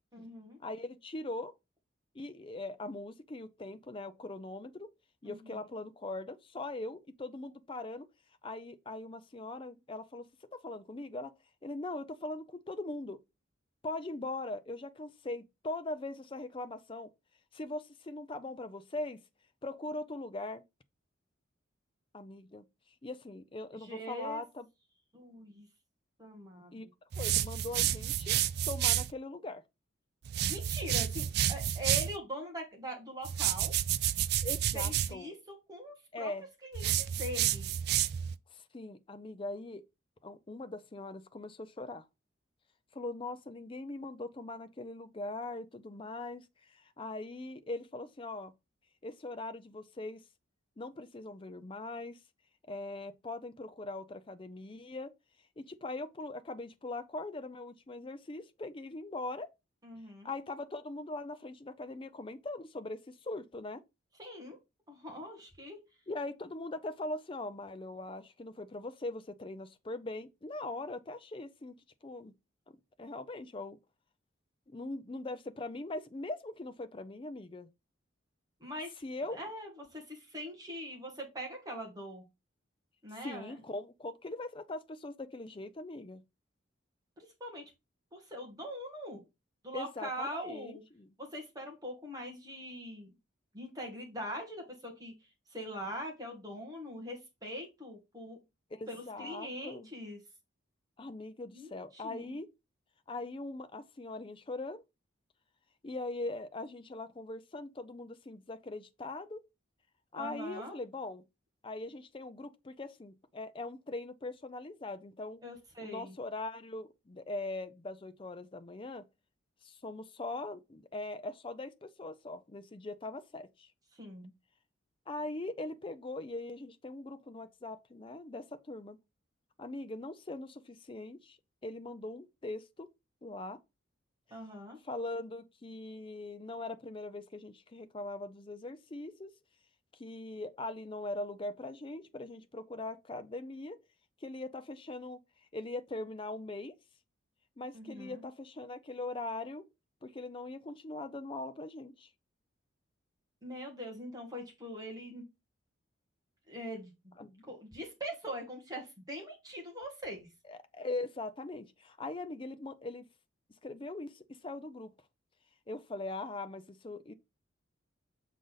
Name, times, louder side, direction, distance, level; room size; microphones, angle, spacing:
voice 1, 0.1-0.6 5.2-5.6 23.7-24.4 25.1-25.7 26.2-26.9 30.5-33.8 34.7-36.3 36.6-37.8 59.8-60.3 64.2-64.6 64.9-65.8 78.6-82.2 83.0-83.6 87.2-87.7 88.1-89.2 89.6-90.8 91.2-93.2 93.5-98.4 98.9-100.2 101.5-102.4 110.2-110.8 115.4-116.2 123.9-124.3 134.3-134.8 147.7-148.3 153.4-155.2 156.5-157.1 157.4-160.3, equal, 20° right, 1.9 m, -42 dB
voice 2, 0.6-1.5 2.1-4.9 5.2-8.1 8.4-10.3 10.5-11.3 11.6-13.2 13.8-17.1 17.5-19.2 19.6-20.6 22.1-22.6 23.0-24.7 26.7-26.9 27.2-28.4 28.7-29.6 34.4-35.3 36.1-36.4 38.5-39.8 40.2-42.1 42.9-48.5 49.0-50.2 50.8-52.2 52.7-55.1 55.6-59.5 60.2-63.8 66.1-71.8 72.0-72.3 72.7-73.8 74.7-77.7 79.0-79.4 83.2-86.2 89.7-90.7 91.0-91.1 98.7-99.9 101.0-102.5 103.1-104.8 105.8-109.4 110.1-111.2 111.6-115.4 115.8-119.0 119.6-123.7 125.1-129.0 129.6-132.9 133.2-133.6 134.8-139.3 140.0-143.8 144.2-145.2 145.5-146.7 147.6-149.7 150.0-152.1 157.2-157.4 160.5-163.0 163.6-164.9 165.7-167.1, left 2 dB, 25° left, 0.5 m, -41 dB
sound 1, 27.1-29.1 30.2-32.2 33.2-35.1 36.7-38.3, right 11 dB, 50° right, 0.3 m, -30 dB
6.5 x 3.9 x 3.9 m
head